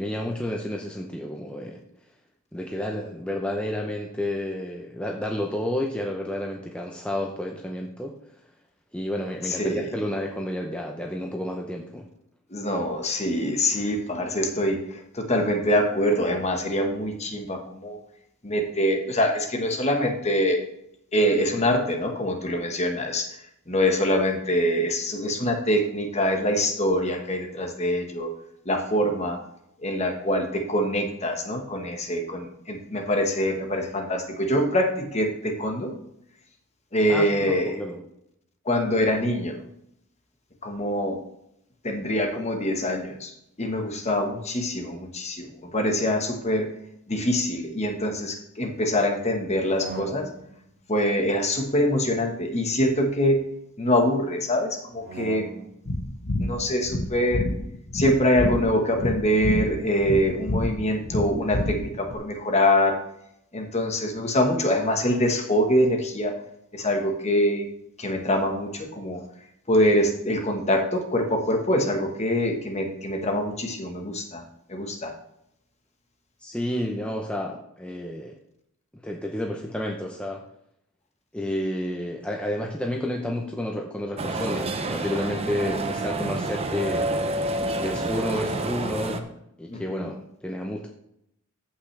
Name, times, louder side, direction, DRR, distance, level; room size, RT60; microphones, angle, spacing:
voice 1, 0.0-1.8 2.5-8.1 8.9-12.0 37.1-37.3 37.6-38.0 76.4-78.3 79.0-80.4 81.3-87.1 87.8-89.3 89.6-90.9, left 1 dB, 5° left, 0 dB, 0.7 m, -30 dB
voice 2, 9.5-10.0 12.5-18.0 18.4-20.6 21.1-23.3 23.7-28.3 28.6-29.4 29.8-35.9 36.9-37.8 38.6-39.6 40.6-41.2 41.8-43.3 43.6-46.7 47.1-50.3 50.9-53.4 53.8-55.5 56.4-57.4 57.9-63.0 63.5-66.4 66.7-67.7 68.0-69.2 69.7-74.4 74.7-75.1 89.7-90.1, equal, 30° left, 3 dB, 1.3 m, -24 dB
sound 1, 49.5-50.6 51.9-53.5 54.9-55.9, right 4 dB, 50° right, 2.0 m, -41 dB
sound 2, 55.9-62.1, left 1 dB, 75° left, 1.1 m, -28 dB
sound 3, 84.2-89.2, right 2 dB, 30° right, 0.7 m, -28 dB
14.5 x 5.8 x 3.3 m, 0.77 s
head